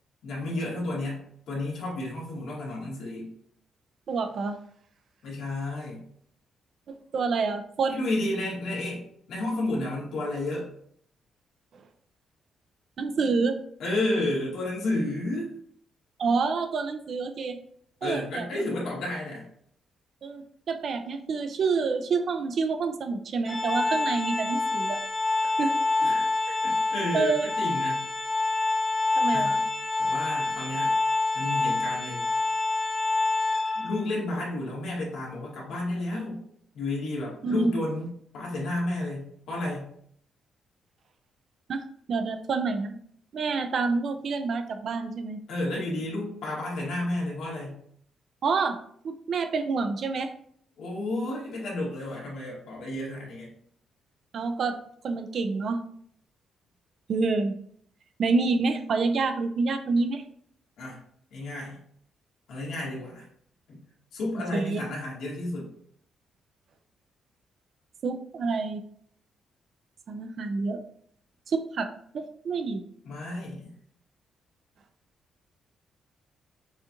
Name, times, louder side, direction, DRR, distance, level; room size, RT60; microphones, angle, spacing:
voice 1, 0.2-3.3 5.2-6.0 7.9-9.0 9.3-10.7 13.8-15.5 18.0-19.4 26.0-26.2 26.6-28.0 29.3-29.6 30.0-30.9 31.3-32.3 33.7-36.4 36.7-39.9 45.5-47.8 50.8-53.5 60.8-61.0 61.3-61.8 62.5-63.3 63.7-63.8 64.1-65.7 73.0-73.7, left 1 dB, 80° left, -4 dB, 1.8 m, -31 dB
voice 2, 4.1-4.6 7.1-8.0 13.0-13.6 16.2-17.6 18.0-18.5 20.2-25.0 25.6-25.7 26.5-26.6 27.1-27.5 29.2-29.6 37.4-37.8 41.7-41.8 42.1-42.9 43.3-45.4 48.4-48.8 49.0-50.3 54.3-54.8 55.0-55.8 57.1-57.6 58.2-60.2 64.5-64.8 68.0-68.8 70.1-70.8 71.5-72.8, right 4 dB, 55° right, 8 dB, 0.5 m, -27 dB
Organ, 23.5-34.2, left 2 dB, 20° left, 0.6 m, -27 dB
6.1 x 2.5 x 2.8 m, 0.64 s
cardioid pair, 115°, 0 cm